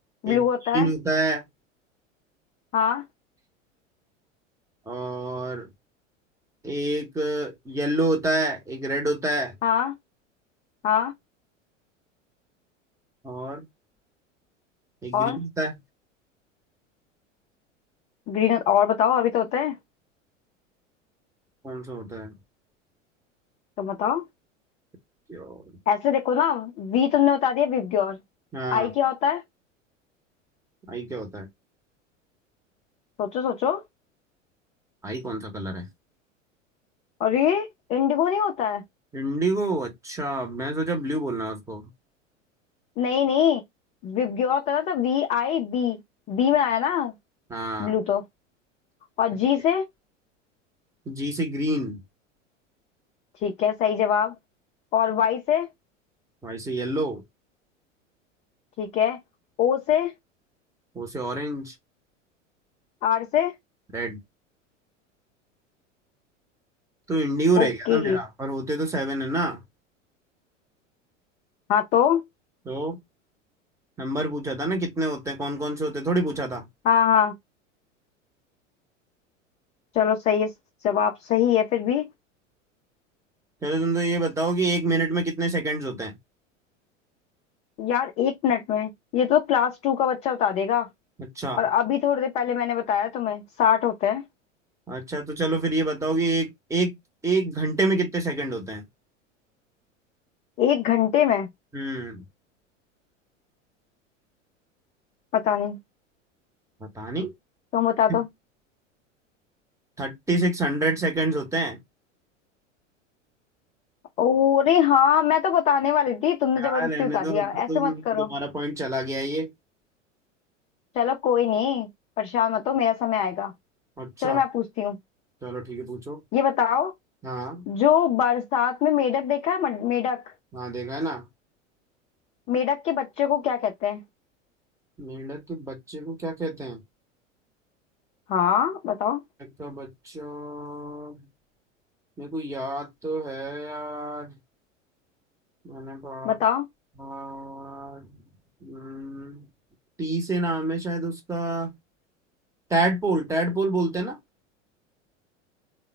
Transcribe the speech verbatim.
Blue होता green है। होता है। हाँ। और एक येलो होता है, एक रेड होता है। हाँ। हाँ। और एक ग्रीन और होता है। ग्रीन और बताओ, अभी तो होता है। कौन सा होता है? तो बताओ। और ऐसे देखो ना, वी तुमने बता दिया विबग्योर। आई हाँ। क्या होता है? आई क्या होता है? सोचो सोचो। आई कौन सा कलर है? और ये इंडिगो नहीं होता है? इंडिगो? अच्छा, मैं सोचा ब्लू बोलना है उसको। नहीं नहीं, विबग्योर होता है तो वी आई बी, बी में आया ना हाँ। ब्लू तो। और जी से? जी से ग्रीन। ठीक है, सही जवाब। और वाई से? वाई से येलो। ठीक है। ओ से? ओ से ऑरेंज। आर से? रेड। तो इंडिगो रह गया ओके। ना मेरा, पर होते तो सेवन है ना। हाँ तो। तो नंबर पूछा था ना, कितने होते हैं, कौन कौन से होते हैं, थोड़ी पूछा था। हाँ हाँ, चलो सही है, जवाब सही है फिर भी। चलो तुम तो ये बताओ कि एक मिनट में कितने सेकंड्स होते हैं? यार एक मिनट में, ये तो क्लास टू का बच्चा बता देगा। अच्छा। और अभी थोड़ी देर पहले मैंने बताया तुम्हें, साठ होते हैं। अच्छा तो चलो फिर ये बताओ कि एक एक एक घंटे में कितने सेकंड होते हैं? एक घंटे में? हम्म। पता नहीं। पता नहीं? तुम बता दो। थर्टी सिक्स हंड्रेड सेकेंड्स होते हैं। अरे हाँ, मैं तो बताने वाली थी, तुमने हाँ जबरदस्ती रहने बता दो, दिया, ऐसे कोई मत नहीं, करो। तुम्हारा पॉइंट चला गया ये। चलो कोई नहीं, परेशान मत हो, मेरा समय आएगा। चलो अच्छा। मैं पूछती हूँ। चलो ठीक है, पूछो। ये बताओ, हाँ। जो बरसात में मेढक देखा है, मड- मेढक, हाँ देखा है ना। मेढक के बच्चे को क्या कहते हैं? मेंढक के बच्चे को क्या कहते हैं? हाँ बताओ। मेंढक का बच्चा, मेरे को याद तो है यार, मैंने कहा। बताओ। और हम्म, टी से नाम है शायद उसका। टैडपोल, टैडपोल बोलते हैं ना।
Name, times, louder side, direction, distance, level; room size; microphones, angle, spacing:
voice 1, 0.2-0.9 2.7-3.0 9.6-9.9 10.8-11.1 15.1-15.4 18.3-19.8 23.8-24.2 25.9-28.2 28.7-29.4 33.2-33.8 37.2-38.8 43.0-43.6 44.0-46.0 46.3-47.1 47.8-48.2 49.2-49.8 53.4-54.3 54.9-55.7 58.8-59.2 59.6-60.1 63.0-63.5 67.6-68.2 71.7-72.2 76.9-77.3 79.9-80.5 80.8-82.1 87.8-90.9 91.6-94.2 100.6-101.5 105.3-105.8 107.7-108.3 114.2-118.3 121.0-121.9 122.2-123.5 124.2-125.0 126.3-126.9 127.7-130.2 132.5-134.0 138.3-139.2 146.2-146.7, left 9 dB, 20° left, 0.4 m, -23 dB
voice 2, 0.7-1.4 4.9-5.7 6.6-9.6 13.2-13.7 15.0-15.8 21.6-22.3 25.3-25.6 28.5-28.9 30.9-31.5 35.0-35.9 39.1-41.9 47.5-48.0 51.1-52.0 56.4-57.2 60.9-61.7 63.9-64.2 67.1-69.6 72.6-73.0 74.0-76.7 83.6-86.2 91.2-91.6 94.9-96.9 97.2-98.8 101.7-102.2 106.8-107.3 108.1-108.2 110.0-111.8 116.6-119.5 124.0-124.4 125.4-126.2 127.2-127.7 130.5-131.3 135.0-136.8 139.4-141.2 142.2-144.4 145.6-146.4 147.0-148.1 148.6-149.5 150.0-151.7 152.7-154.2, right 2 dB, 10° right, 0.8 m, -28 dB
3.6 x 2.2 x 4.1 m
figure-of-eight pair, 90°, 38 cm